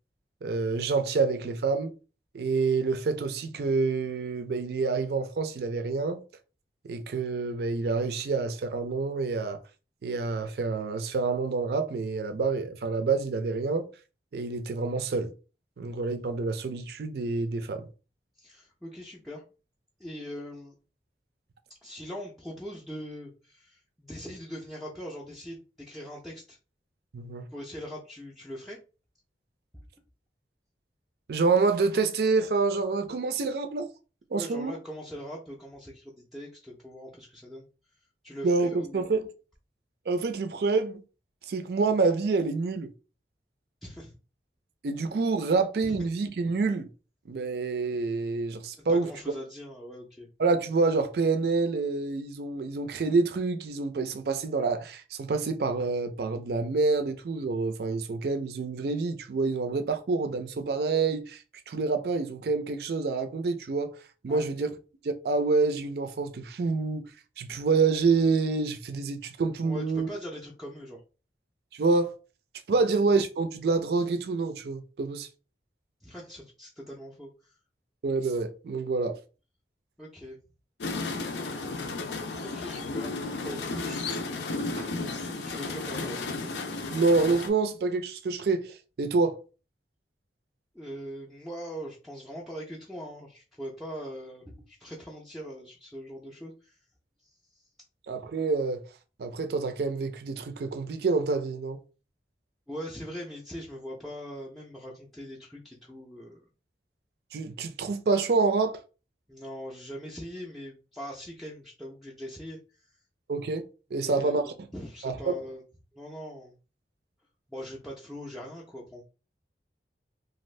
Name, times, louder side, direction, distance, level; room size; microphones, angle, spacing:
voice 1, 0.4-1.9 2.3-6.2 6.9-9.6 10.0-13.9 14.3-15.3 15.8-17.8 27.1-27.5 31.3-33.9 34.3-34.7 38.4-39.2 40.1-41.0 41.5-42.9 44.8-46.9 47.3-49.1 50.4-63.9 64.2-64.7 65.0-67.0 67.4-70.1 71.7-72.1 72.7-75.3 78.0-79.2 84.8-84.9 86.9-89.4 98.1-98.8 99.2-101.8 107.3-108.8 113.3-113.6 113.9-114.7 115.0-115.4, right 4 dB, 60° right, 0.4 m, -27 dB
voice 2, 18.4-19.4 20.0-20.7 21.8-26.6 27.5-28.8 29.7-29.8 34.3-37.7 38.2-39.1 43.8-44.2 45.8-46.1 48.8-50.3 60.5-60.6 64.3-64.5 69.6-71.0 72.7-72.9 76.0-77.5 80.0-80.4 82.4-83.1 83.4-84.9 85.4-86.2 90.7-96.8 97.2-97.3 102.7-106.4 109.3-112.9 113.9-115.6 115.9-116.5 117.5-119.0, equal, ahead, 0.4 m, -41 dB
sound 1, 80.8-87.5, left 3 dB, 80° left, 0.5 m, -33 dB
2.5 x 2.3 x 3.1 m
head